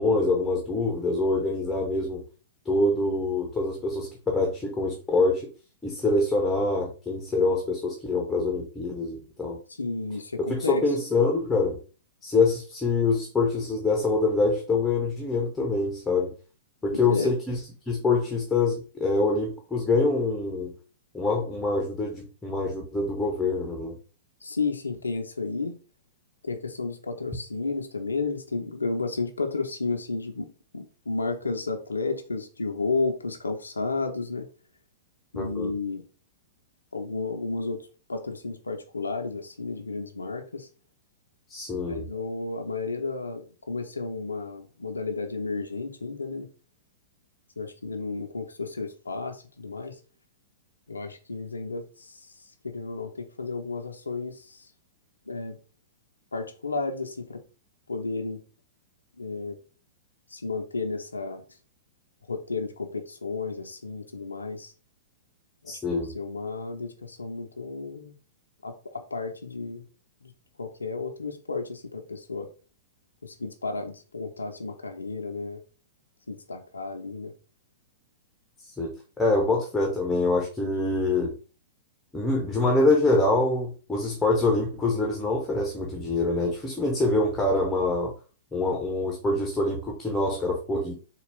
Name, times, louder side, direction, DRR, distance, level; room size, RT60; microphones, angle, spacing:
voice 1, 0.0-2.2 2.6-5.5 5.8-9.6 10.5-11.8 12.2-16.3 16.8-17.6 17.9-20.7 21.1-23.9 35.4-35.7 41.5-42.1 65.7-66.1 78.8-81.4 82.1-88.1 88.5-90.9, left 3 dB, 10° left, 1 dB, 0.8 m, -25 dB
voice 2, 9.8-10.9 16.9-17.3 24.4-25.8 26.4-30.5 30.7-34.5 35.3-36.0 36.9-37.8 38.1-40.7 41.8-46.5 47.6-50.0 50.9-52.2 52.6-54.7 55.3-55.6 56.3-57.4 57.9-58.4 59.2-59.6 60.3-61.4 62.3-64.7 65.6-68.1 68.6-69.8 70.6-72.5 73.2-75.6 76.3-77.3, left 3 dB, 85° left, 4 dB, 0.5 m, -32 dB
3.9 x 2.4 x 3.4 m, 0.36 s
figure-of-eight pair, 105°, 0 cm